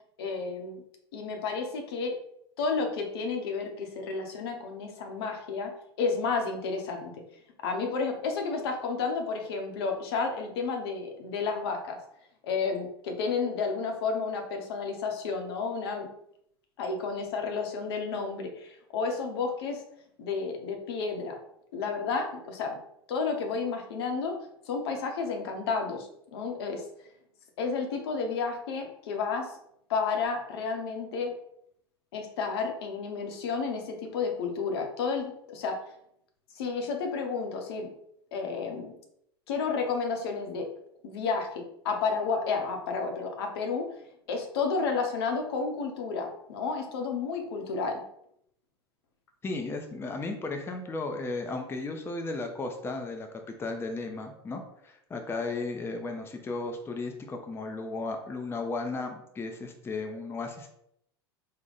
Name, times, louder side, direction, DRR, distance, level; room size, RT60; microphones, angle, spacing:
voice 1, 0.2-0.8 1.1-2.2 2.6-5.7 6.0-7.1 7.6-12.0 12.4-16.1 16.8-19.8 20.2-21.4 21.7-22.8 23.1-24.4 24.7-26.8 27.6-29.5 29.9-31.3 32.1-35.8 36.5-37.9 38.3-38.9 39.5-40.7 41.0-43.9 44.3-48.0, left 4 dB, 65° left, 4 dB, 0.8 m, -31 dB
voice 2, 49.4-60.7, left 3 dB, 15° left, 5 dB, 0.5 m, -35 dB
3.5 x 2.1 x 3.9 m, 0.74 s
hypercardioid pair, 90°, 14 cm